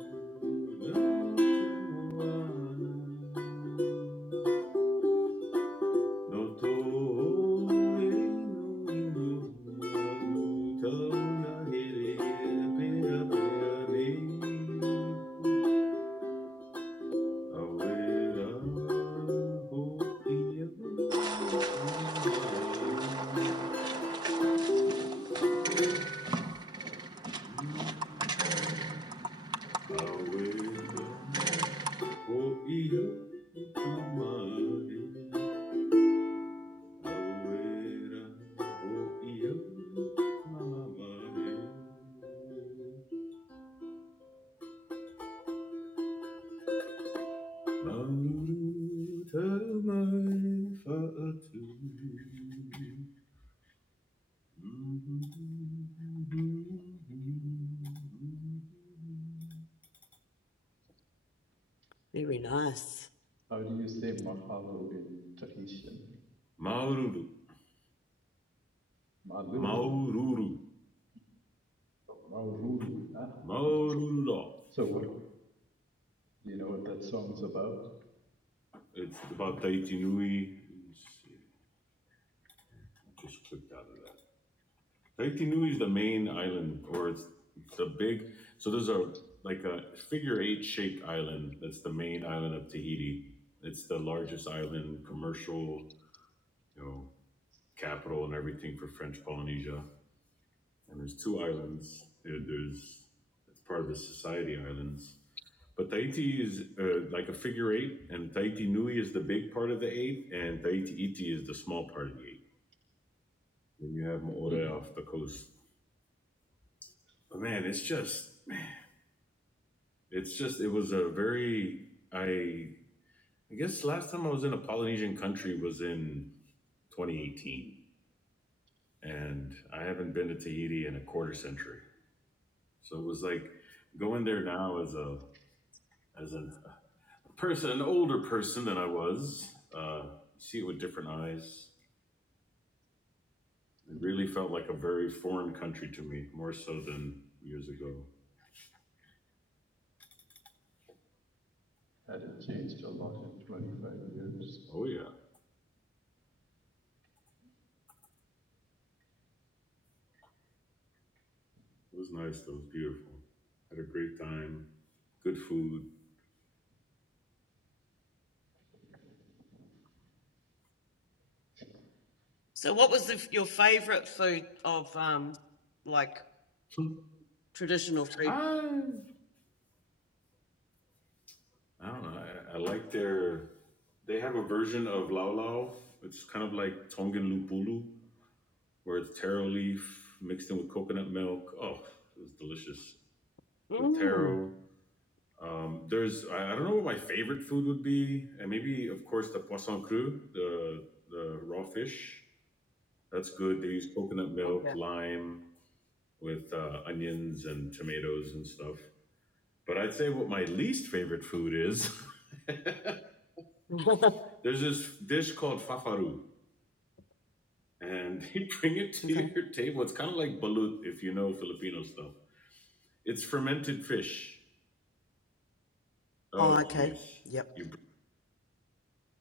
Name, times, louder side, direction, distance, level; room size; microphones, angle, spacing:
voice 1, 0.0-26.7 27.5-29.1 29.8-53.1 54.6-59.6 66.6-67.3 69.5-70.6 73.4-74.5 78.7-81.4 82.7-82.9 83.2-84.2 85.2-87.3 87.6-93.2 93.6-95.8 96.8-97.0 97.8-99.9 100.9-103.0 103.7-105.1 105.8-112.4 113.8-115.5 116.8-116.9 117.3-118.9 120.1-121.8 122.1-122.7 123.5-126.3 127.0-127.7 129.0-131.8 132.8-135.2 136.1-136.8 137.1-141.7 143.9-147.1 147.4-148.0 148.5-148.7 154.7-155.2 161.9-163.2 163.7-164.6 165.2-165.9 176.8-177.0 177.9-179.1 181.3-181.4 181.8-183.5 184.1-187.9 188.9-192.9 193.8-194.5 195.4-202.2 203.1-205.4 206.2-208.9 209.7-213.0 213.4-213.5 214.4-216.2 217.8-222.7 223.1-224.4 226.3-227.2 227.6-227.8, equal, 10° left, 1.0 m, -35 dB
sound 1, 21.1-32.2, right 2 dB, 25° right, 0.8 m, -37 dB
voice 2, 62.1-62.8 172.6-175.4 175.9-176.1 177.6-178.3 193.7-194.4 204.6-204.7 213.7-214.1 219.2-219.3 226.4-226.9 227.3-227.4, left 4 dB, 70° left, 0.9 m, -28 dB
voice 3, 63.5-66.0 69.2-69.9 72.1-73.3 74.8-75.1 76.4-77.8 86.4-86.5 95.1-95.2 102.3-102.5 114.5-114.6 143.9-144.1 152.1-154.6 169.0-169.1 169.6-169.7 171.6-171.7, right 1 dB, 75° right, 7.5 m, -39 dB
29.5 x 16.0 x 7.8 m
head